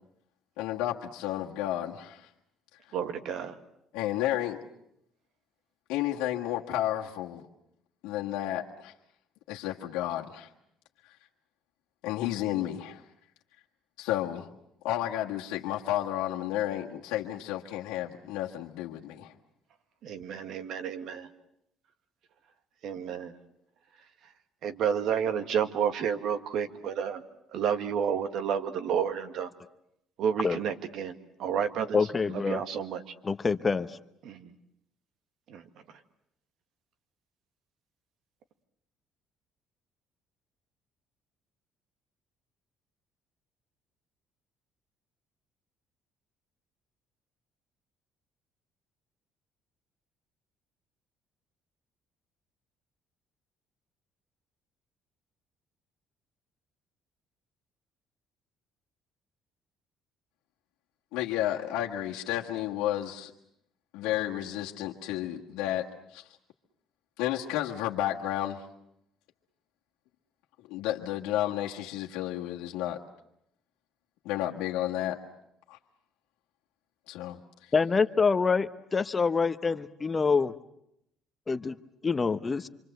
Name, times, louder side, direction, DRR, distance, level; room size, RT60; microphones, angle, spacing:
voice 1, 0.6-2.3 2.9-3.0 3.9-4.6 5.9-7.4 8.0-8.9 9.5-10.5 12.0-13.0 14.0-14.5 14.8-19.3 61.1-63.3 63.9-66.3 67.2-68.6 70.7-73.0 74.2-75.2 75.7-75.8 77.1-77.7, left 13 dB, 90° left, -2 dB, 1.6 m, -32 dB
voice 2, 2.9-3.6 20.0-21.3 22.8-23.3 24.6-27.2 27.5-29.5 30.2-31.1 31.4-32.0 32.5-33.0 34.2-34.5 35.5-35.6, right 7 dB, 70° right, 9 dB, 1.9 m, -30 dB
voice 3, 31.9-32.6 33.2-34.0 77.7-80.5 81.5-81.7 82.0-82.7, left 5 dB, 25° left, 12 dB, 1.1 m, -26 dB
27.0 x 24.5 x 8.1 m, 0.78 s
cardioid pair, 95°, 0 cm